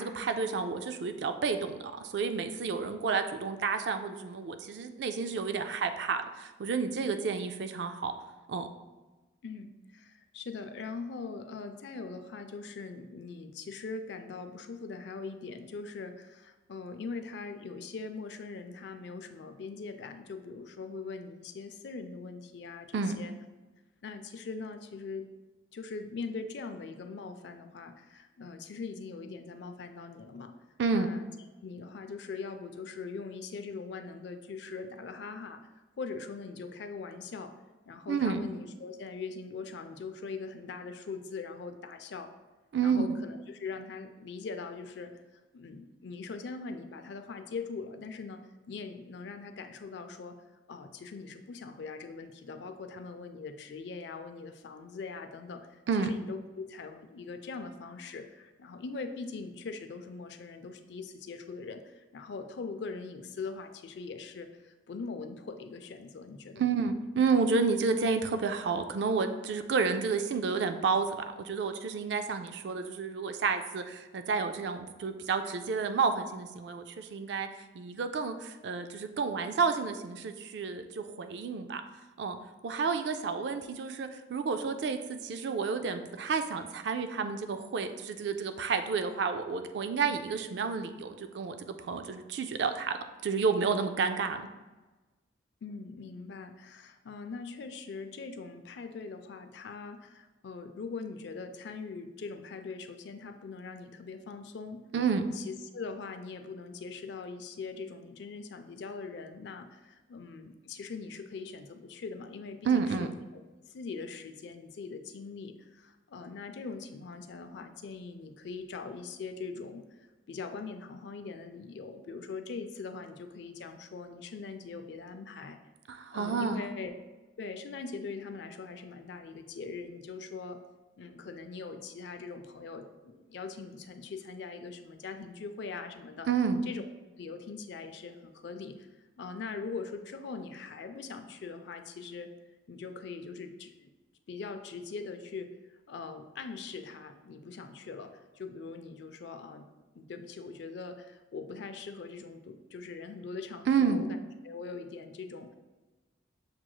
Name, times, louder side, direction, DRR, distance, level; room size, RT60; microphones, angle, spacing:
voice 1, 0.0-8.1 8.5-8.7 22.9-23.2 30.8-31.1 38.1-38.4 42.7-43.1 55.9-56.1 66.6-77.5 77.7-81.8 82.2-82.4 82.6-93.0 93.2-94.4 104.9-105.2 112.7-113.1 125.9-126.6 136.3-136.6 153.7-154.1, right 5 dB, 65° right, 8 dB, 0.3 m, -30 dB
voice 2, 9.4-23.3 24.0-25.3 25.7-30.5 30.9-31.3 31.6-35.6 36.0-37.5 37.9-42.3 42.8-48.4 48.7-50.4 50.7-66.7 95.6-104.8 105.3-113.4 113.7-125.6 126.1-126.9 127.4-130.6 131.0-136.3 136.7-136.8 137.2-138.9 139.2-142.3 142.7-143.9 144.3-145.5 145.9-149.7 149.9-154.2 154.4-155.5, left 4 dB, 65° left, 7 dB, 0.4 m, -42 dB
6.6 x 3.0 x 2.3 m, 1.2 s
head